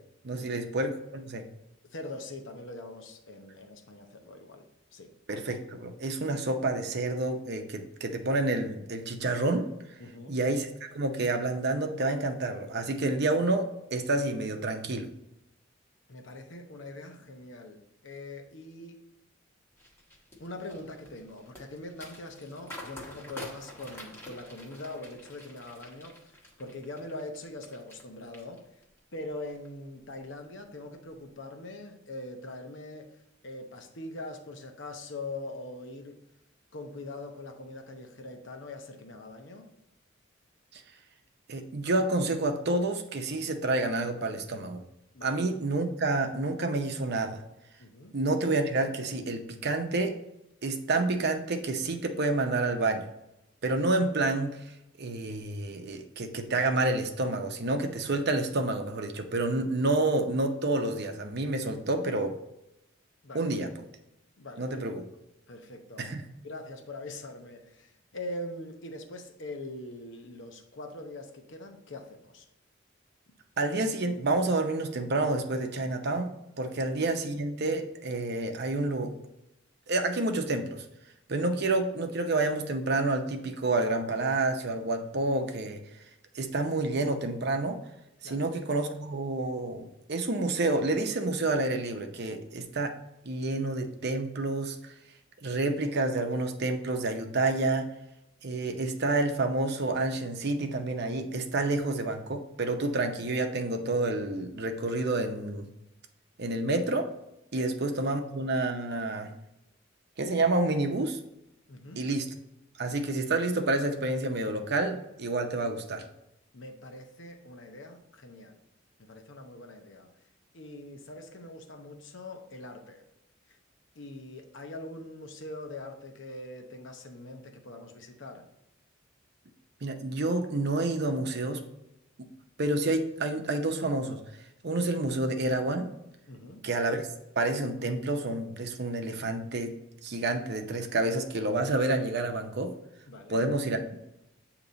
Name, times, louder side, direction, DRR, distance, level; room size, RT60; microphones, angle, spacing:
voice 1, 0.2-1.5 5.3-9.6 10.3-15.1 40.7-40.8 41.5-44.8 45.2-47.4 48.1-50.2 50.6-53.1 53.6-54.6 55.0-62.3 63.3-63.7 64.6-65.0 66.0-66.3 73.6-76.3 76.6-79.1 79.9-80.8 81.3-85.8 86.3-87.8 88.2-92.9 93.2-94.8 95.4-97.9 98.4-105.7 106.4-107.1 107.5-109.3 110.2-111.2 112.0-112.3 112.8-116.0 129.8-131.6 132.6-134.2 134.6-135.9 136.6-137.1 137.4-139.7 140.0-142.7 143.3-143.8, right 2 dB, 60° right, 5 dB, 0.7 m, -29 dB
voice 2, 1.9-4.7 4.9-5.1 10.0-10.4 16.1-19.0 20.4-28.8 29.1-33.2 33.4-36.2 36.7-39.7 45.1-45.4 47.8-48.1 63.2-63.5 64.4-64.8 65.5-66.1 66.4-72.5 76.7-76.8 88.2-88.5 107.5-107.7 111.7-112.0 116.5-118.6 119.0-120.1 120.5-123.0 123.5-123.6 123.9-128.5 136.3-136.6 143.1-143.5, left 2 dB, 70° left, 4 dB, 0.9 m, -42 dB
sound 1, 19.8-28.0 28.3-29.0 29.4-29.7, left 1 dB, 15° left, 1.1 m, -47 dB
8.4 x 3.0 x 3.9 m, 0.86 s
head